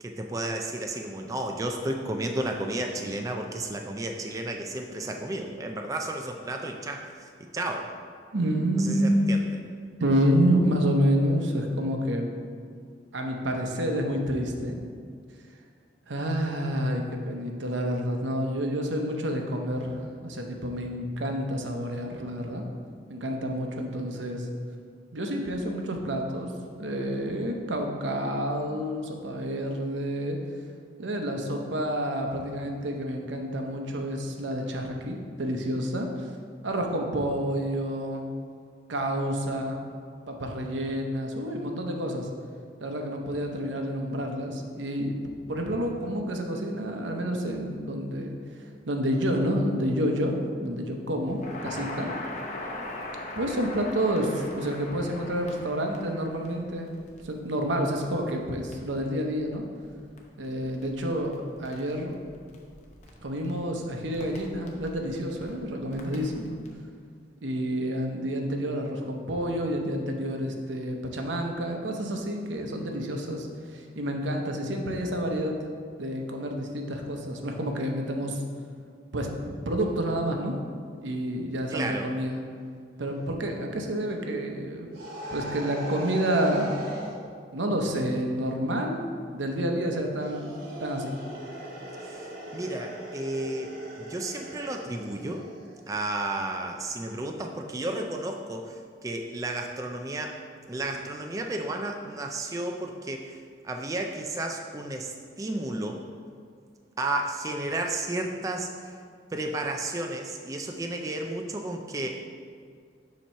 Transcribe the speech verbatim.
que te pueda decir así como, no, yo estoy comiendo una comida chilena porque es la comida chilena que siempre se ha comido. En verdad son esos platos y chao. Y chao. Mm. No sé si se entiende. Mm, más o menos, es como que, a mi parecer, es muy triste. Ay, qué bonito, la verdad. No, yo, yo soy mucho de comer, o sea, tipo, me encanta saborear, la verdad. Me encanta mucho, entonces, yo sí pienso en muchos platos. Eh, caucao, sopa verde. Eh, la sopa prácticamente que me encanta mucho es la de charqui, deliciosa. Arroz con pollo, causa, papas rellenas, uy, un montón de cosas. La verdad que no podía terminar de nombrarlas. Y, por ejemplo, como que se cocina, al menos en donde, donde yo, ¿no? Donde yo, yo, donde yo como, casita. Pues son platos, o sea, que puedes encontrar en restaurantes normalmente. O sea, normal, o sea, es como que, pues, lo del día a día, ¿no? Eh, de hecho, ayer comimos ají de gallina, es delicioso, ¿eh? Recomendadísimo. Y el día anterior arroz con pollo, y el día anterior este, pachamanca, cosas así que son deliciosas y me encanta. Si siempre hay esa variedad de comer distintas cosas, no es como que metemos pues productos nada más, ¿no? Y ya sabes la comida. Pero ¿por qué? ¿A qué se debe que pues que la comida, no lo sé, normal del día a día sea tan, tan así? Mira, eh, yo siempre lo atribuyo a, si me preguntas, porque yo reconozco que la gastronomía, la gastronomía peruana nació porque había quizás un estímulo a generar ciertas preparaciones, y eso tiene que ver mucho con que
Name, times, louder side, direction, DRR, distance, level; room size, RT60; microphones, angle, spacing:
voice 1, 0.0-7.9 8.8-9.5 81.7-82.1 92.0-92.3 92.5-93.7 94.0-95.4 95.9-100.4 100.7-103.4 103.6-106.0 107.0-108.9 109.3-112.2, right 2 dB, 20° right, 3 dB, 0.3 m, -32 dB
voice 2, 8.3-9.3 10.0-12.4 13.1-14.8 16.1-22.6 23.1-24.5 25.1-26.5 26.8-30.4 31.0-36.3 36.6-38.2 38.9-39.8 40.3-42.3 42.8-45.2 45.5-48.3 48.9-52.1 53.4-59.6 60.4-62.2 63.2-66.6 67.4-73.5 73.7-75.5 76.0-78.4 79.1-80.5 81.0-82.4 83.0-84.9 85.3-86.8 87.5-89.0 89.3-91.2, equal, 90° right, 2 dB, 0.8 m, -29 dB
Crackle, 51.3-66.7, left 2 dB, 40° left, 0.8 m, -42 dB
sound 1, 84.9-87.2 90.2-95.8, right 1 dB, 55° right, 1.1 m, -40 dB
7.2 x 2.9 x 5.4 m, 2.1 s
head